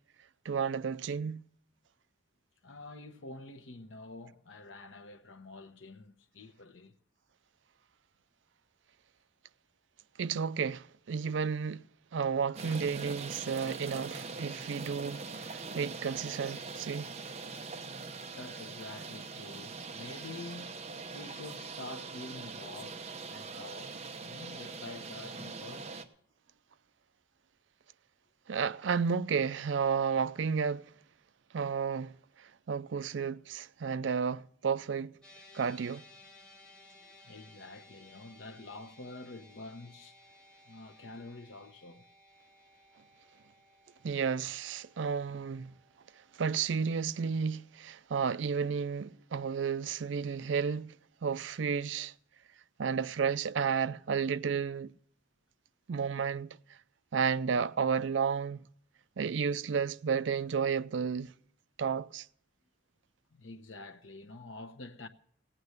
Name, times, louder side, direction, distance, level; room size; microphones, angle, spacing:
voice 1, 0.4-1.4 10.2-11.8 12.1-17.1 28.5-30.9 31.5-35.1 35.5-36.0 44.0-45.7 46.3-50.9 51.2-52.1 52.8-54.9 55.9-56.6 57.1-58.6 59.2-61.3 61.8-62.3, right 6 dB, 75° right, 0.5 m, -32 dB
voice 2, 2.6-7.0 18.3-20.8 21.1-26.0 37.2-40.2 40.6-42.1 63.3-65.1, left 2 dB, 90° left, 1.0 m, -47 dB
sound 1, 12.5-26.0, right 4 dB, 35° right, 0.9 m, -42 dB
sound 2, 35.2-47.7, left 1 dB, 5° left, 2.5 m, -59 dB
17.5 x 8.9 x 6.5 m
head